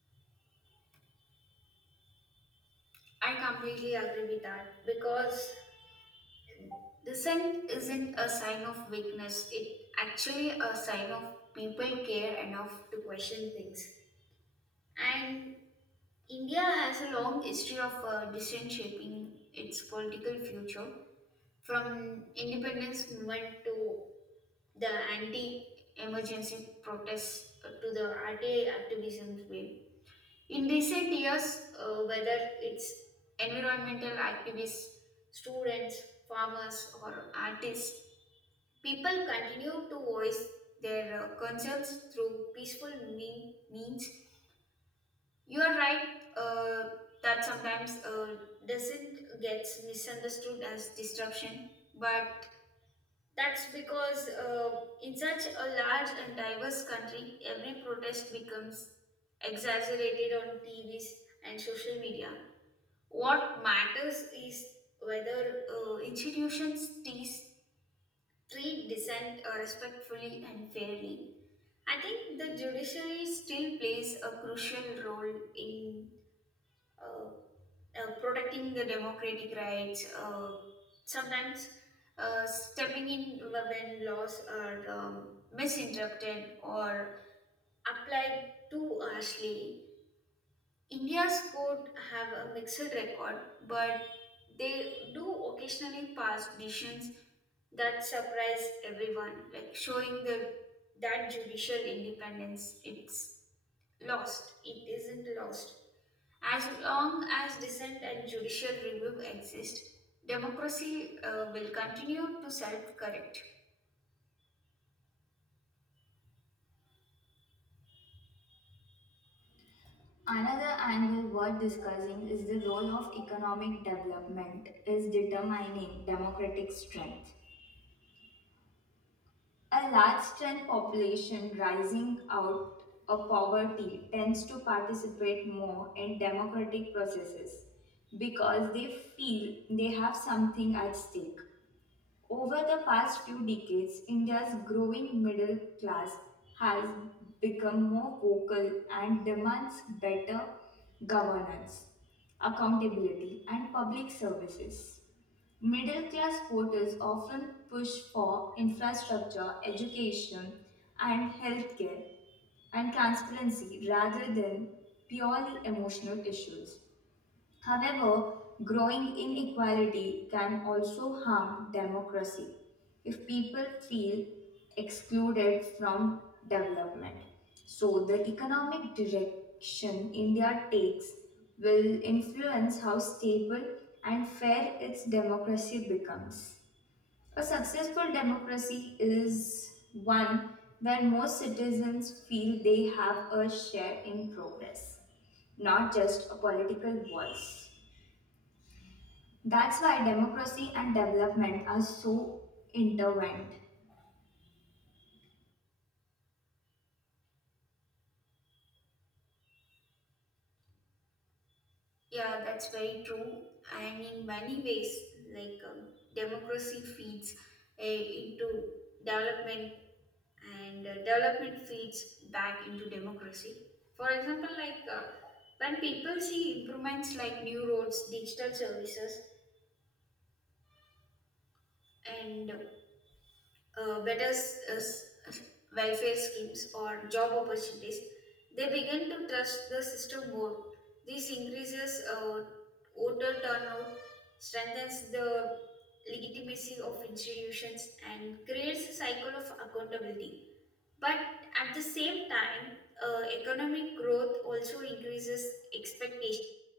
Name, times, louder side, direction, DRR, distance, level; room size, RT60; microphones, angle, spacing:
voice 1, 3.2-6.7 7.0-9.6 9.9-11.3 11.5-13.9 14.9-15.5 16.3-20.9 21.6-24.0 24.7-25.5 26.0-29.7 30.1-32.9 33.4-34.9 35.3-36.0 36.3-37.9 38.8-40.4 40.8-43.4 43.7-44.1 45.5-46.0 46.3-46.9 47.2-51.6 51.9-52.3 53.4-58.8 59.4-61.1 61.4-62.4 63.1-64.6 65.0-67.4 68.5-71.2 71.9-76.1 77.0-77.3 77.9-80.6 81.1-81.7 82.2-85.2 85.5-87.1 87.8-88.4 88.7-89.7 90.9-97.1 97.7-100.5 100.9-103.3 104.0-105.7 106.4-109.8 110.2-113.4 117.9-118.1 127.0-127.1 127.4-127.7 128.2-128.3 212.1-213.4 213.6-215.8 216.1-218.6 219.0-219.7 220.4-223.5 224.0-229.2 232.0-232.6 233.7-235.4 235.7-238.0 238.5-240.6 241.0-242.4 242.9-245.5 246.0-250.3 251.0-251.2 251.5-256.4, equal, ahead, -4 dB, 6.4 m, -37 dB
voice 2, 120.3-124.6 124.9-127.2 129.7-132.6 133.1-137.5 138.1-141.3 142.3-146.1 146.6-150.4 151.1-151.8 152.4-154.8 155.6-160.5 161.0-162.0 162.7-164.6 165.1-166.7 167.6-168.3 168.6-172.5 173.0-174.2 174.8-177.2 177.7-179.2 179.6-180.9 181.6-183.6 184.0-186.5 187.4-190.4 190.8-194.7 195.6-197.7 198.8-198.9 199.4-202.3 202.7-203.5, left 2 dB, 40° left, -2 dB, 4.8 m, -32 dB
25.0 x 15.0 x 3.1 m, 0.93 s
head